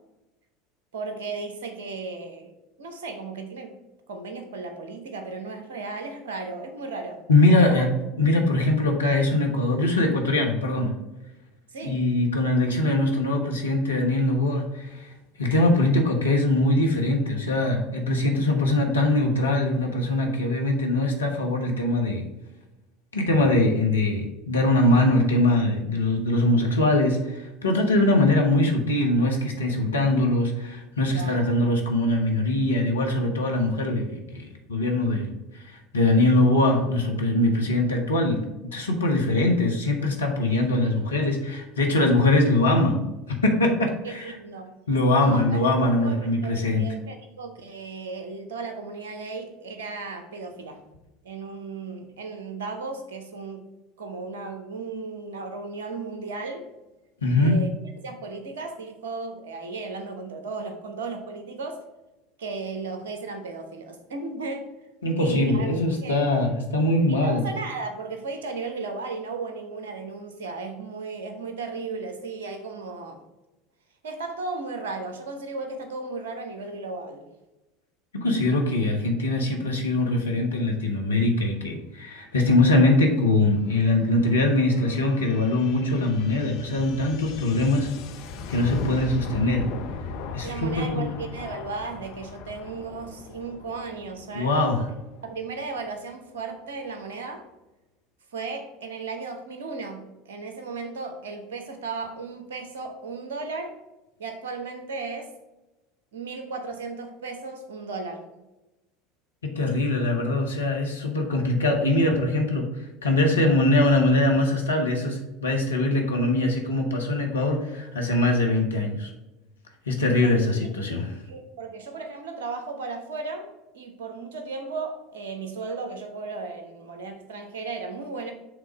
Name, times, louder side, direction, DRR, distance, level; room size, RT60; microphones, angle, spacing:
voice 1, 0.9-2.5 2.8-3.7 4.1-7.2 7.6-7.8 11.7-12.3 31.1-31.5 44.0-44.7 45.1-50.8 51.2-53.6 54.0-56.7 57.3-57.7 58.0-61.8 62.4-64.7 65.2-65.7 66.0-66.2 67.1-73.2 74.0-77.3 90.4-94.5 95.2-97.4 98.3-103.7 104.2-105.3 106.1-108.2 120.2-120.4 121.3-123.5 123.7-128.3, right 3 dB, 70° right, 6 dB, 1.0 m, -35 dB
voice 2, 7.3-7.9 8.2-10.9 11.8-15.1 15.4-22.3 23.1-35.3 35.6-38.4 38.7-44.2 44.9-46.9 57.2-57.6 65.0-67.4 78.1-87.9 88.5-89.7 90.3-91.1 94.3-94.9 109.5-112.7 113.0-119.1 119.9-121.1, left 2 dB, 80° left, 2 dB, 1.1 m, -22 dB
sound 1, 82.3-95.7, left 5 dB, 55° left, 0.6 m, -39 dB
6.5 x 3.7 x 5.2 m, 1.0 s
figure-of-eight pair, 70°, 0 cm